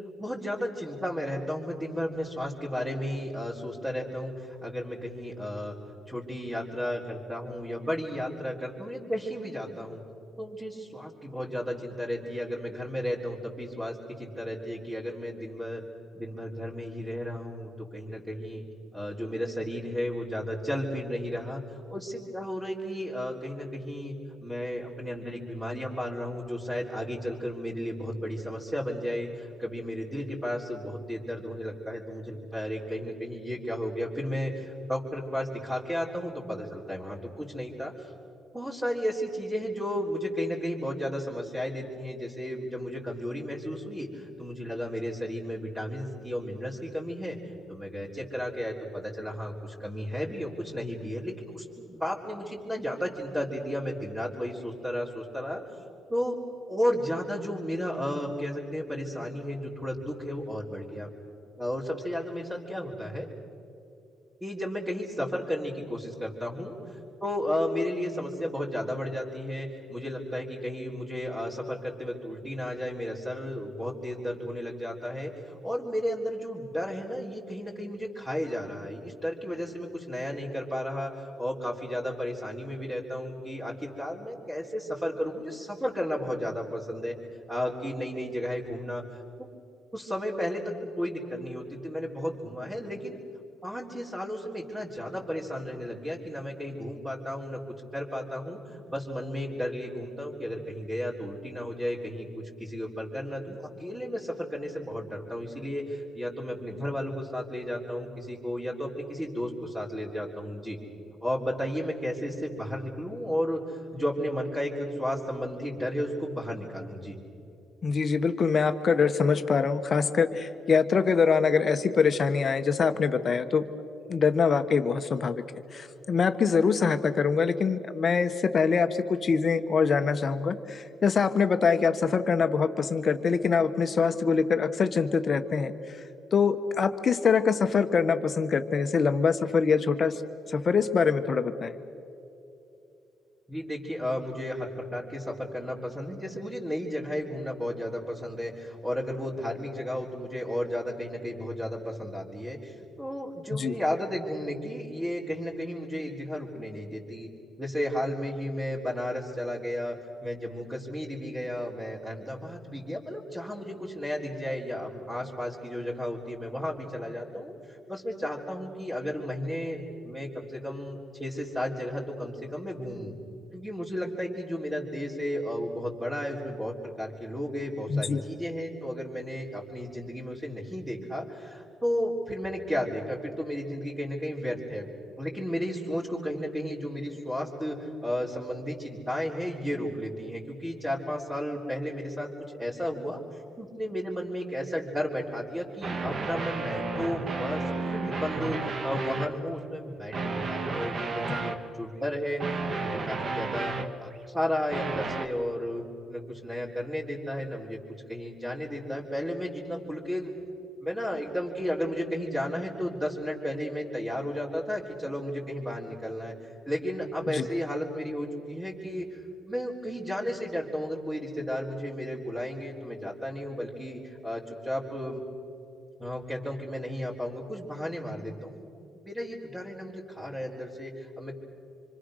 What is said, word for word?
बहुत ज़्यादा चिंता में रहता हूँ, मैं दिन भर अपने स्वास्थ्य के बारे में ही अ, सोचता रहता हूँ। अगर मैं कहीं अ, छोटी यात्रा करता हूँ या बड़ी यात्रा करता हूँ या कहीं भी जाता हूँ, तो मुझे स्वास्थ्य की बहुत ज़्यादा चिंता रहती है। अगर मैं घर में रहता हूँ, तब भी स्वास्थ्य की चिंता रहती है कि अगर मैं दिन भर दिन भर घर में ही रह रहा हूँ, तो कहीं न कहीं अ, जो मेरा शरीर है, वो ज़्यादा चल-फिर नहीं रहा और इससे क्या हो रहा है कि अ, कहीं न कहीं मैं अपने अंदर एक बीमारियाँ पाल रहा हूँ, जो शायद आगे चलकर मेरे लिए बहुत बड़ी समस्या बन जाए। कभी मेरे दिल के पास बहुत तेज़ दर्द होने लगता है, तो मुझे लगता है अरे! कहीं न कहीं ये क्या हो गया? फिर मैं डॉक्टर के पास दिखा के आता हूँ, तो पता चलता है वहाँ तो कुछ नहीं था। बहुत सारी ऐसी चीज़ें हैं जो मुझे कहीं न कहीं बहुत ज़्यादा समस्याएँ देती हैं। जैसे जब मुझे कमज़ोरी महसूस हुई, तो मुझे लगा मेरे शरीर में विटामिन्स की और मिनरल्स की कमी है, तो मैं गया चेक करा के आया तो पता चला हाँ, कुछ कमी है भी और कुछ नहीं भी है। लेकिन उस बात ने मुझे इतना ज़्यादा चिंता दे दिया, मैं दिन-रात वही सोचता रहा, सोचता रहा, तो और ज़्यादा जो मेरा अ, कह सकते हैं परेशानी है, जो थोड़ा दुःख है वो और बढ़ गया। और सबसे ज़्यादा मेरे साथ क्या होता है कि जब मैं कहीं सफ़र करने की कोशिश करता हूँ, तो अ, मेरे लिए समस्या बहुत ज़्यादा बढ़ जाती है। मुझे लगता है कि कहीं मुझे अ, सफ़र करते वक़्त उल्टी ना आ जाए, मेरा सर बहुत तेज़ दर्द होने लग जाता है और मेरे अंदर जो डर है ना, ये कहीं न कहीं मुझे खाए जा रहा है। इस डर की वज़ह से मैं कुछ नया नहीं कर पा रहा और काफ़ी ज़्यादा परेशानी में भी रहता हूँ कि आखिरकार मैं कैसे सफ़र करूँ? मुझे सफ़र करना बहुत ज़्यादा पसंद है अ, कि नई-नई जगहें घूमना। तो कुछ समय पहले तक तो कोई दिक्कत नहीं होती थी, मैंने बहुत घूमा है, लेकिन पाँच छह सालों से मैं इतना ज़्यादा परेशान रहने लग गया कि ना मैं कहीं घूम पाता हूँ, ना कुछ कर पाता हूँ। बस मन में एक डर लिए घूमता हूँ कि अगर कहीं गया तो उल्टी ना हो जाए, कहीं कुछ किसी के ऊपर कर ना दूँ। अकेले में सफ़र करने से बहुत डरता हूँ, इसीलिए या तो मैं अपने घरवालों को साथ ले जाता हूँ किसी को या तो अपने किसी दोस्त को साथ ले जाता हूँ। जी। और बताइए मैं कैसे इससे बाहर निकलूँ और जो अपने मन का एक स्वास्थ्य संबंधी डर है उसको बाहर निकालूँ? जी। जी, जी, बिल्कुल, मैं आपका डर समझ पा रहा हूँ, ख़ासकर यात्रा के दौरान अगर ऐसी परेशानी आए, जैसा आपने बताया, तो डरना वाक़ई बहुत स्वाभाविक है। मैं आपकी ज़रूर सहायता करूँगा, लेकिन मैं इससे पहले आपसे कुछ चीज़ें और जानना चाहूँगा। जैसा आपने बताया कि आप सफ़र करना बहुत पसंद करते हैं, लेकिन आप अपने स्वास्थ्य को लेकर अक्सर चिंतित रहते हैं। तो आप किस तरह का सफ़र करना पसंद करते हैं? जैसे लंबा सफ़र या छोटा स सफ़र? इस बारे में थोड़ा बताएँ। जी देखिए अ, मुझे हर प्रकार के सफ़र करना पसंद है। जैसे मुझे नई जगहें घूमना बहुत ज़्यादा पसंद है और अगर वो धार्मिक जगह हो तो मुझे और ज़्यादा कहीं न कहीं बहुत ज़्यादा पसंद आती है। तो जो जी। मेरी आदत है घूमने की ये कहीं न कहीं मुझे एक जगह रुकने नहीं देती। जैसे हाल में ही मैं बनारस चला गया, मैं जम्मू-कश्मीर भी गया, मैं अहमदाबाद भी गया मतलब जहाँ मुझे कुछ नया दिख जाए या अम, आस-पास की जो जगह होती है मैं वहाँ भी चला जाता हूँ। बस मैं चाहता हूँ कि अगर महीने में कम से कम छह से सात जगह तो कम से कम मैं घूमूँ। क्योंकि मुझे लगता है कि जो मेरा देश है अ, वो बहुत बड़ा है, उसमें बहुत प्रकार के लोग हैं, बहुत सारी जी। चीज़ें हैं, तो अगर मैंने अपनी ज़िंदगी में उसे नहीं देखा, तो फिर मैंने क्या देखा? फिर तो मेरी ज़िंदगी कहीं न कहीं व्यर्थ है। लेकिन मेरी इस सोच को कहीं न कहीं जो मेरी स्वास्थ्य अ, संबंधी चिंताएँ हैं, ये रोक लेती हैं क्योंकि चार पाँच साल पहले मेरे साथ कुछ ऐसा हुआ कि उसने मेरे मन में एक ऐसा डर बैठा दिया कि अब ना मैं मेट्रो, बस कोई भी बंद अ, वाहन हो उसमें मैं बैठ नहीं पा रहा और कहीं न कहीं जो डर है, वो मुझे काफ़ी ज़्यादा अ, खा रहा है अंदर से और ना कुछ नया करने देता है, ना मुझे कुछ कहीं जाने देता है। पहले मैं जितना खुल के मैं ना एकदम कि अगर मुझे कहीं जाना है तो दस मिनट पहले ही मैं तैयार हो जाता था कि चलो मुझे कहीं बाहर निकलना है। लेकिन अब जी। ऐसी हालत मेरी हो चुकी है कि मैं कहीं जाने से डरता हूँ। अगर कोई रिश्तेदार मुझे मेरे बुलाएँगे तो मैं जाता नहीं हूँ बल्कि अ, चुपचाप हाँ, कहता हूँ कि मैं नहीं आ पाऊँगा, कुछ बहाने मार देता हूँ। मेरा ये जो डर है ना मुझे खा रहा है अंदर से। अब मैं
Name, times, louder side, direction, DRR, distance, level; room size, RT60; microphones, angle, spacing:
voice 1, 0.2-5.7 6.1-10.0 10.4-15.8 16.1-18.7 18.9-21.6 21.9-24.1 24.4-38.1 38.5-47.4 47.7-55.6 56.1-56.4 56.7-61.1 61.6-63.3 64.4-87.1 87.5-89.5 89.9-93.2 93.6-97.6 97.9-110.8 111.2-117.2 143.5-157.3 157.6-160.0 160.2-173.1 173.5-184.9 185.2-197.6 197.9-203.7 204.0-205.8 206.1-207.8 208.1-210.3 210.8-216.3 216.7-219.2 219.5-225.2 226.0-228.7 229.0-231.4, equal, 10° right, -6 dB, 3.9 m, -33 dB
voice 2, 117.8-123.6 124.1-125.3 125.7-135.7 136.3-140.1 140.5-141.7 153.5-153.7 177.9-178.2 201.3-201.4 217.3-217.4, left 5 dB, 45° left, 9 dB, 1.4 m, -24 dB
sound 1, 195.8-199.3 200.1-201.6 202.4-204.1 204.7-205.3, right 3 dB, 50° right, 1.9 m, -32 dB
27.0 x 25.0 x 6.5 m, 2.8 s
cardioid pair, 90°, 0 cm